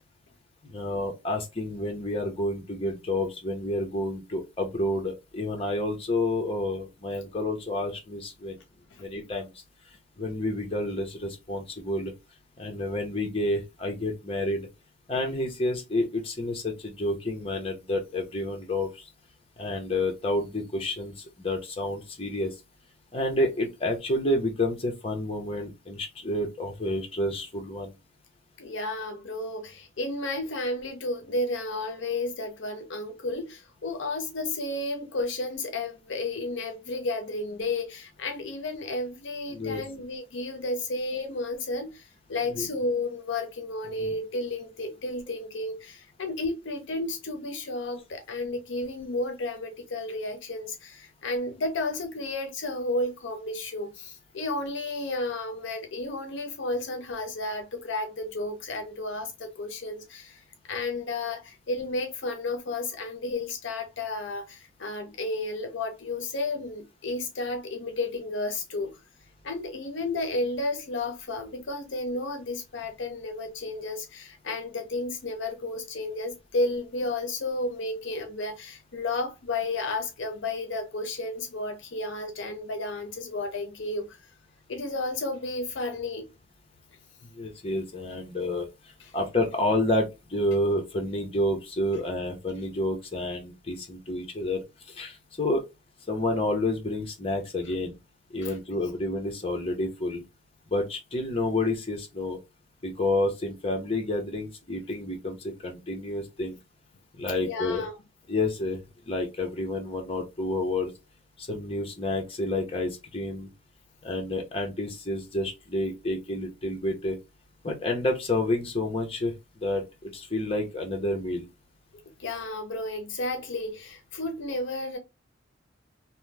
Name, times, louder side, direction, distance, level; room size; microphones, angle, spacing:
voice 1, 0.6-8.6 9.0-9.5 10.2-12.1 12.6-14.7 15.1-19.1 19.6-22.6 23.1-27.9 39.5-39.8 42.5-42.7 44.0-44.1 87.3-95.6 96.1-98.0 98.3-100.2 100.7-102.4 102.8-106.6 107.1-107.8 108.3-108.8 109.1-110.9 111.4-113.5 114.0-117.2 117.6-121.5, left 1 dB, 30° left, 0.8 m, -29 dB
voice 2, 28.6-60.4 60.7-68.9 69.4-84.2 84.7-86.3 98.4-98.6 107.4-108.0 122.2-125.0, left 2 dB, 70° left, 0.6 m, -32 dB
3.0 x 2.1 x 3.2 m
head